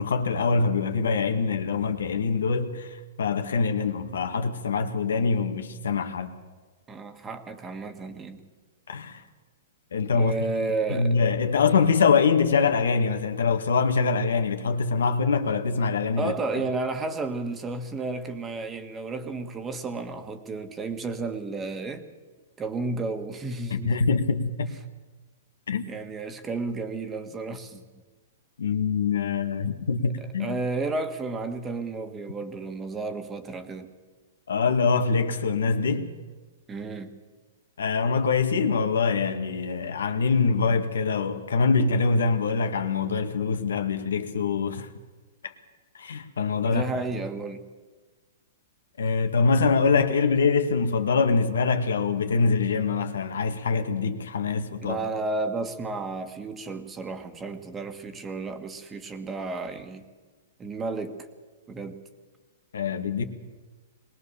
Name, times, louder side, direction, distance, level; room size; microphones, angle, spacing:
voice 1, 0.0-6.3 8.9-9.2 9.9-10.4 10.9-16.3 23.7-24.7 25.7-25.8 28.6-30.6 34.5-36.1 37.8-44.9 45.4-45.5 45.9-46.9 49.0-55.0 62.7-63.2, left 5 dB, 85° left, 2.0 m, -24 dB
voice 2, 6.9-8.4 10.1-11.2 16.2-22.1 22.6-24.1 25.9-27.8 30.2-33.9 36.7-37.1 46.6-47.6 54.8-60.0 60.6-61.3 61.7-62.0, right 3 dB, 15° right, 1.7 m, -32 dB
21.5 x 19.0 x 7.1 m
hypercardioid pair, 140°, 0 cm